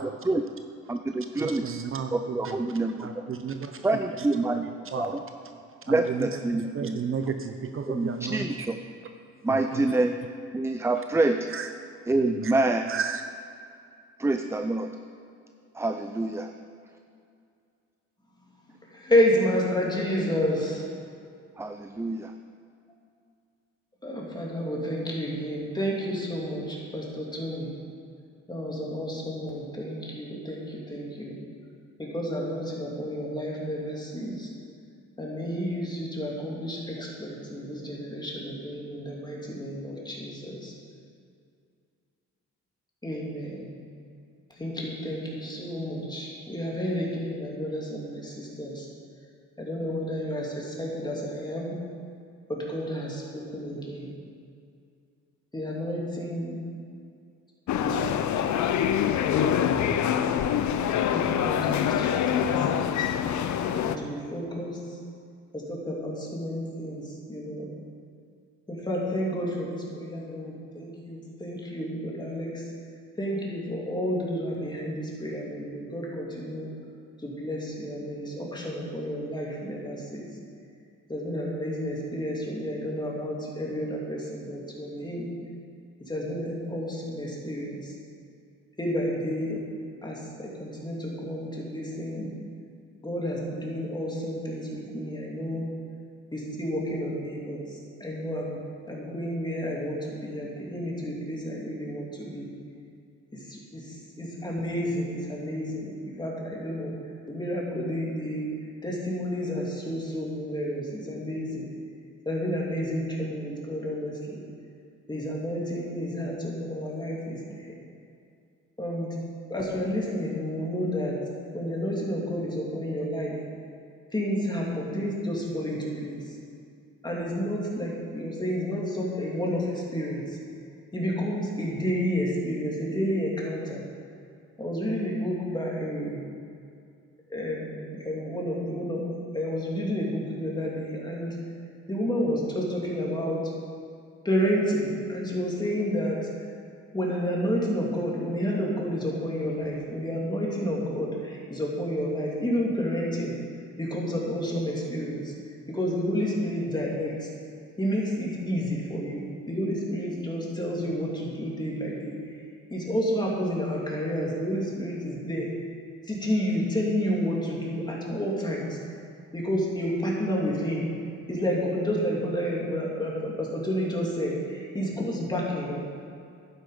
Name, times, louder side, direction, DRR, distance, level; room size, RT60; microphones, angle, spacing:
voice 1, 0.0-0.4 0.9-1.6 2.1-3.1 3.8-4.7 5.0-5.2 5.9-7.1 7.9-8.8 9.4-10.1 10.5-11.5 12.1-12.9 14.2-14.9 15.8-16.4 21.6-22.2, right 2 dB, 10° right, 7 dB, 0.5 m, -26 dB
voice 2, 1.4-2.6 3.0-3.8 4.2-5.1 5.8-8.7 9.5-9.9 10.9-11.0 11.5-11.7 12.2-12.6 12.9-13.2, right 6 dB, 45° right, 7 dB, 0.8 m, -34 dB
voice 3, 18.8-20.9 24.0-27.7 28.5-31.3 32.0-34.5 35.2-40.7 43.0-43.8 44.5-48.9 49.6-51.7 52.5-54.1 55.5-56.6 57.7-58.4 61.0-63.1 63.7-65.0 65.5-67.7 68.7-72.6 73.2-76.7 77.2-80.3 81.1-85.3 86.0-87.9 88.8-89.6 90.0-92.3 93.0-95.7 96.3-98.6 98.8-102.5 103.3-106.9 107.3-108.5 108.8-111.7 112.2-114.4 115.1-117.7 118.8-119.2 119.5-121.2 121.5-123.3 124.1-126.4 127.0-130.4 130.9-133.8 134.6-136.2 137.3-139.0 139.3-141.3 141.9-143.5 144.2-146.2 146.9-153.3 153.8-155.3 155.7-157.3 157.8-162.4 162.7-165.5 166.0-168.8 169.3-170.9 171.3-175.8, equal, 15° left, -3 dB, 3.0 m, -30 dB
sound 1, 57.7-64.0, left 9 dB, 70° left, 0.7 m, -25 dB
11.5 x 9.9 x 5.2 m, 2.4 s
cardioid pair, 90°, 30 cm